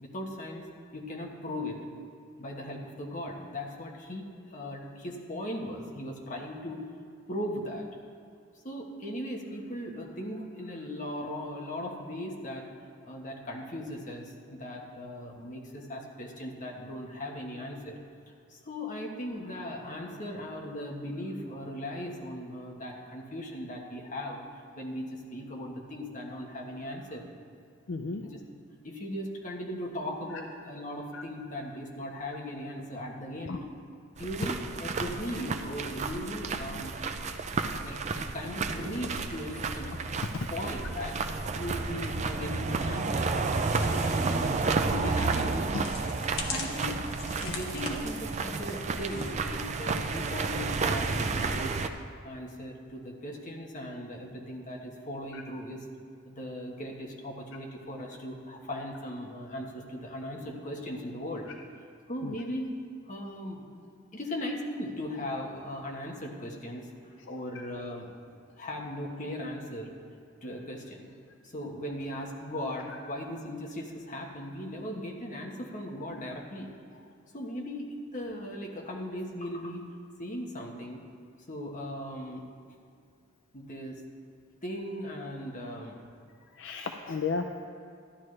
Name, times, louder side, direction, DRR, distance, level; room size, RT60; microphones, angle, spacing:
voice 1, 0.0-0.7 0.9-1.8 2.4-6.9 7.3-7.9 8.6-12.7 13.1-18.0 18.5-27.3 28.2-28.4 28.8-33.6 34.2-37.0 37.8-39.9 40.5-41.2 41.6-45.7 46.5-47.0 47.4-51.7 52.2-55.8 56.2-61.5 62.1-62.7 63.1-63.6 64.1-66.9 67.3-68.1 68.6-69.9 70.4-71.1 71.4-76.7 77.3-79.8 80.2-81.0 81.5-82.5 83.5-84.0 84.6-86.0, left 1 dB, 40° left, 0 dB, 1.2 m, -38 dB
voice 2, 27.9-28.2 31.1-31.2 33.5-33.6 40.3-40.5 45.7-45.8 55.3-55.4 62.2-62.3 86.6-87.7, left 4 dB, 60° left, 4 dB, 0.5 m, -33 dB
sound 1, 34.2-51.9, right 4 dB, 35° right, 0.4 m, -31 dB
sound 2, 42.9-49.3, left 4 dB, 85° left, 1.1 m, -43 dB
12.5 x 10.5 x 3.2 m, 2.3 s
head